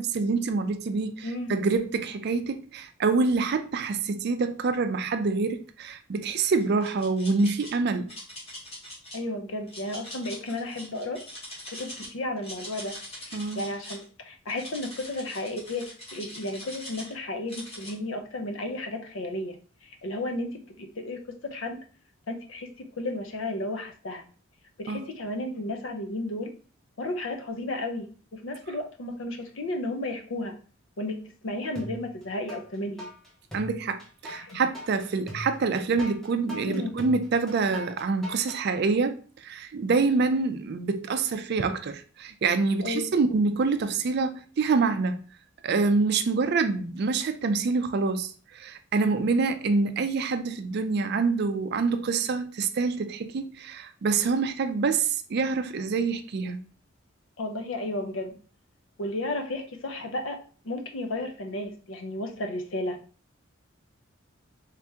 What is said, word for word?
نفس اللي أنتِ مرّيتِ بيه، إمم. تجربتِك، حكايتِك، أو اللي حتى حسيتيه ده اتكرر مع حد غيرِك، بتحسي براحة وإن في أمل. أيوه بجد، يعني أنا أصلًا بقيت كمان أحب أقرا كتب كتير عن الموضوع ده، إمم. يعني عشان أحس إن القصص الحقيقية يعني قصص الناس الحقيقية دي بتلهمني أكتر من أي حاجات خيالية، اللي هو إن أنتِ بتبقي بتقري قصة حد فأنتِ تحسي بكل المشاعر اللي هو حسّها، آه. بتحسي كمان إن الناس العاديين دول مرّوا بحاجات عظيمة أوي، وفي نفس الوقت هم كانوا شاطرين إن هم يحكوها، وإنِّك تسمعيها من غير ما تزهقي أو تملّي. عندِك حق، حتى في ال حتى الأفلام اللي تكون اللي إمم. بتكون متاخدة عن قصص حقيقية، دايمًا بتأثّر فيّا أكتر، يعني بتحسّي أيوه. إن كل تفصيلة ليها معنى، آآ مش مجرد مشهد تمثيلي وخلاص. أنا مؤمنة إن أي حد في الدنيا عنده عنده قصة تستاهل تتحكي، بس هو محتاج بس يعرف إزاي يحكيها. والله أيوه بجد، واللي يعرف يحكي صح بقى ممكن يغيّر في الناس، يعني يوصّل رسالة.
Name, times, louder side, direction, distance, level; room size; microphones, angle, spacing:
voice 1, 0.0-8.1 13.3-13.7 24.9-25.0 33.5-45.2 45.6-56.6, right 4 dB, 55° right, 0.4 m, -26 dB
voice 2, 1.2-1.6 9.1-11.2 11.7-21.8 22.3-24.2 24.8-26.5 27.0-30.6 31.0-33.1 34.3-34.6 36.6-36.9 42.8-43.1 57.4-58.4 59.0-63.0, left 1 dB, 70° left, 0.6 m, -33 dB
sound 1, 6.6-7.7 8.1-9.2 9.7-12.1 12.4-14.0 14.5-17.1 17.5-17.9, left 1 dB, 30° left, 1.2 m, -42 dB
sound 2, 31.7-32.6 33.0-38.6, equal, ahead, 0.8 m, -40 dB
3.3 x 2.8 x 3.4 m
head